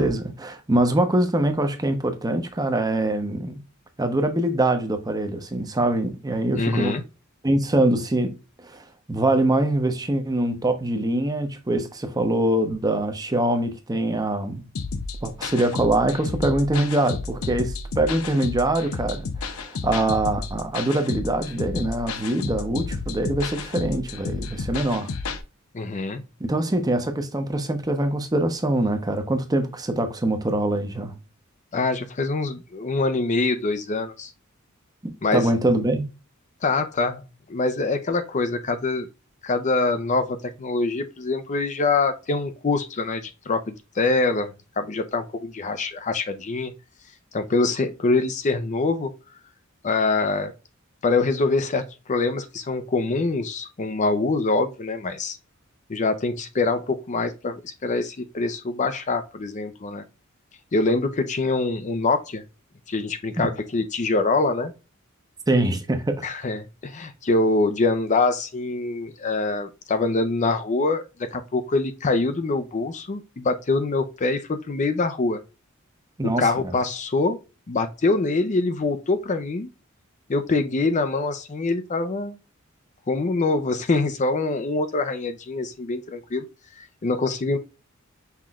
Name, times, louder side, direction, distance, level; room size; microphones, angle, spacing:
voice 1, 0.0-3.6 4.0-7.0 7.4-8.4 8.6-14.6 15.2-25.1 26.4-31.1 35.0-36.0 63.4-63.5 65.5-66.2 76.2-76.7, right 1 dB, 20° right, 0.7 m, -24 dB
voice 2, 6.6-7.0 25.7-26.2 31.7-34.3 35.2-35.5 36.6-37.2 37.5-39.1 39.4-46.7 47.3-49.1 49.8-50.5 51.0-55.4 55.9-60.0 60.7-62.4 62.9-64.7 66.2-75.4 76.4-77.4 77.7-79.7 80.3-82.4 83.1-86.5 86.8-87.6, left 3 dB, 35° left, 0.5 m, -24 dB
sound 1, 14.7-25.4, left 4 dB, 85° left, 0.6 m, -32 dB
5.7 x 3.1 x 2.3 m
head